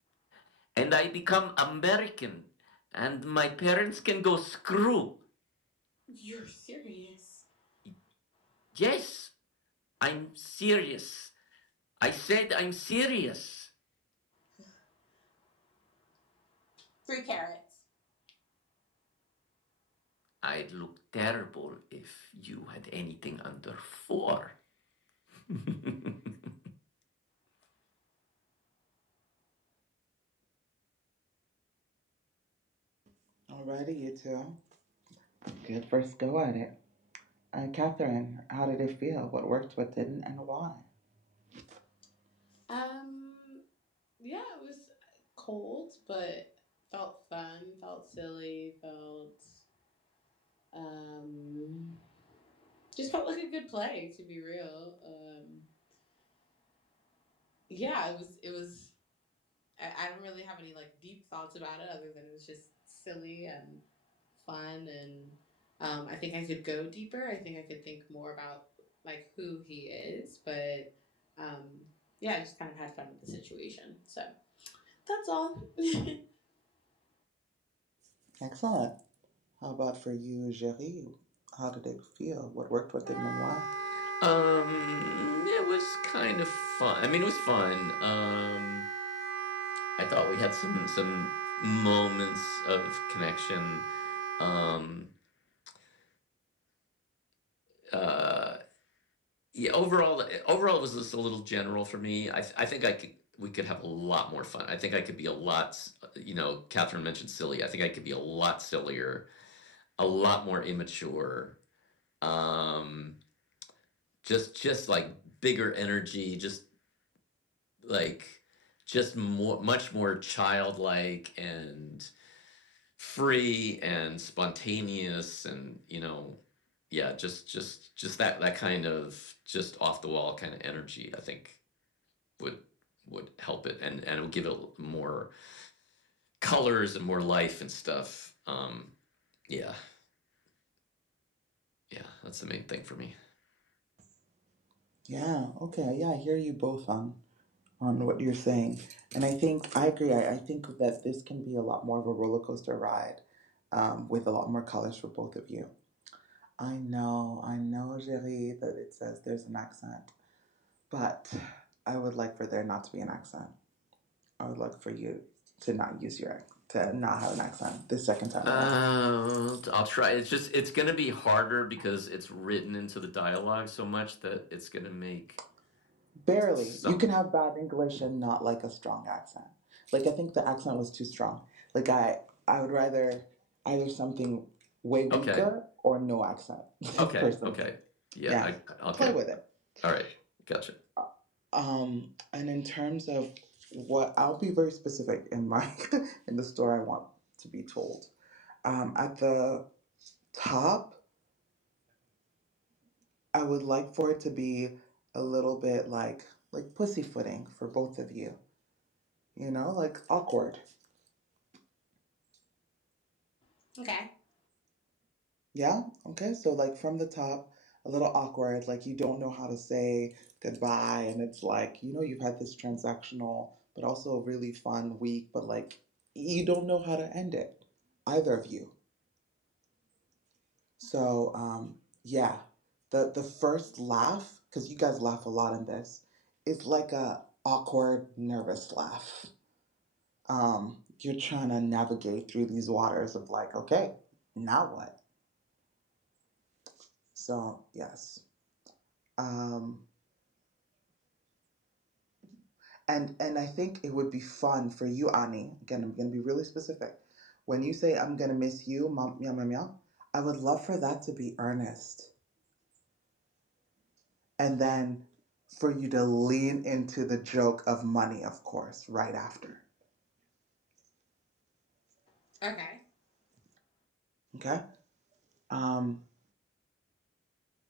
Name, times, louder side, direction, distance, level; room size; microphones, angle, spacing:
voice 1, 0.8-2.4 2.9-5.1 8.7-9.3 10.0-11.3 12.0-13.7 20.4-20.9 21.1-24.5 25.5-26.1 26.4-26.5 83.9-88.8 90.0-91.3 91.6-95.1 97.8-98.6 99.5-103.1 103.4-105.9 106.2-111.5 112.2-113.1 114.2-115.2 115.4-116.6 117.8-118.4 118.9-122.4 123.0-126.3 126.9-131.4 132.4-132.5 133.1-135.7 136.4-138.9 139.5-139.9 141.9-143.2 168.5-175.2 176.8-177.0 185.1-185.5 187.0-187.3 187.6-187.7 188.2-188.5 188.8-189.1 189.8-190.1 190.5-190.7, left 3 dB, 75° left, 0.5 m, -31 dB
voice 2, 6.1-7.4 14.6-14.8 16.8-17.6 42.7-43.6 44.2-44.8 45.4-46.4 46.9-49.6 50.7-55.7 57.7-58.9 59.8-62.6 62.9-63.8 64.5-65.3 65.8-68.6 69.0-70.8 71.4-71.9 72.2-74.3 74.6-74.8 75.1-76.2 213.7-214.1 272.4-272.8, left 2 dB, 30° left, 0.6 m, -40 dB
voice 3, 33.5-34.6 35.4-36.7 37.5-40.8 41.5-41.8 78.4-78.9 79.6-81.1 81.5-81.9 82.2-83.7 145.1-147.1 147.8-153.1 153.7-155.7 156.6-160.0 160.9-163.5 164.4-165.2 165.6-166.3 166.7-168.7 176.3-179.2 179.9-182.2 182.5-183.2 183.6-184.4 184.8-187.6 188.3-188.5 188.9-189.3 189.8-189.9 191.0-191.1 191.5-192.1 192.3-193.3 193.7-197.0 197.5-198.0 198.3-199.6 200.3-200.8 203.3-204.7 205.1-208.3 209.4-210.6 215.5-217.4 217.8-220.1 220.4-223.5 223.8-225.6 226.2-227.5 228.1-228.6 230.8-231.7 232.0-232.4 232.9-236.0 236.5-237.2 237.4-239.3 240.3-240.7 241.0-243.9 244.4-244.9 247.2-248.2 249.2-249.8 252.6-256.9 257.2-259.7 260.1-262.1 264.4-265.0 265.5-269.6 274.3-274.6 275.5-276.0, right 3 dB, 40° right, 0.4 m, -31 dB
Wind instrument woodwind instrument, 83.1-94.8, right 7 dB, 90° right, 0.5 m, -36 dB
3.0 x 2.5 x 3.0 m
head